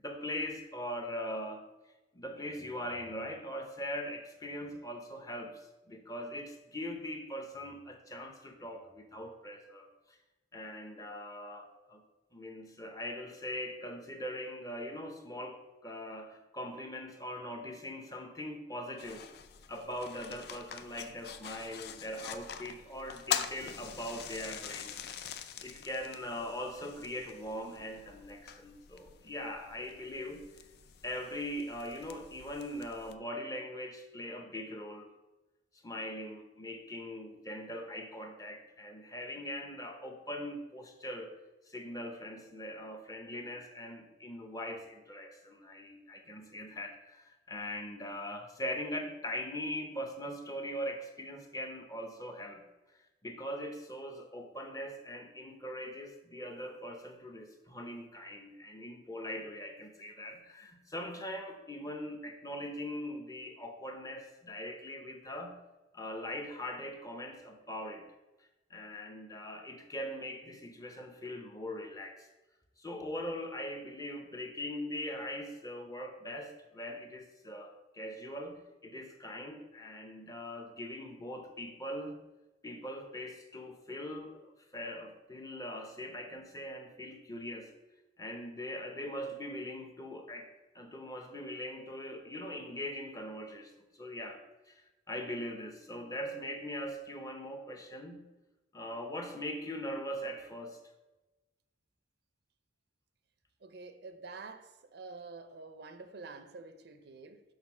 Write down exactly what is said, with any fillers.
the place or uh, the place you are in, right? Or shared experience also helps because it's give the person a chance to talk without pressure. And uh, uh, means uh, I will say considering uh, you know small uh, compliments or noticing something positive about the other person, like their smile, their outfit, or detail about their drink, it can uh, also create warmth and connection. So yeah, I believe every uh, you know even uh, body language play a big role. Smiling, making gentle eye contact, and having an uh, open posture signal friends uh, friendliness and invites interaction. I i can say that. And uh, sharing a tiny personal story or experience can also help because it shows openness and encourages the other person to respond in kind and in polite way, I can say that. Sometimes even acknowledging the awkwardness directly with a uh, light-hearted comments about it, and uh, it can make the situation feel more relaxed. So overall, I believe breaking the ice uh, work best when it is uh, casual, it is kind, and uh, giving both people people space to feel fa- feel uh, safe, I can say, and feel curious, and they they must be willing to act, uh, to must be willing to you know engage in conversation. So yeah, I believe this. So that's made me ask you one more question. Uh, what's make you nervous at first? Okay, uh, that's a, a wonderful answer which you gave.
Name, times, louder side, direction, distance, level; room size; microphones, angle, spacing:
voice 1, 0.0-1.6 2.1-10.2 10.5-12.0 12.3-19.3 19.7-24.9 25.6-30.6 31.0-35.1 35.8-41.3 41.7-52.6 53.2-65.6 65.9-68.1 68.4-72.3 72.8-82.2 82.6-87.7 88.2-98.2 98.7-100.8, equal, 20° left, 0.7 m, -41 dB
sound 1, 19.0-33.1, left 8 dB, 60° left, 0.4 m, -44 dB
voice 2, 103.6-107.4, right 4 dB, 60° right, 0.5 m, -48 dB
6.5 x 3.6 x 6.0 m
head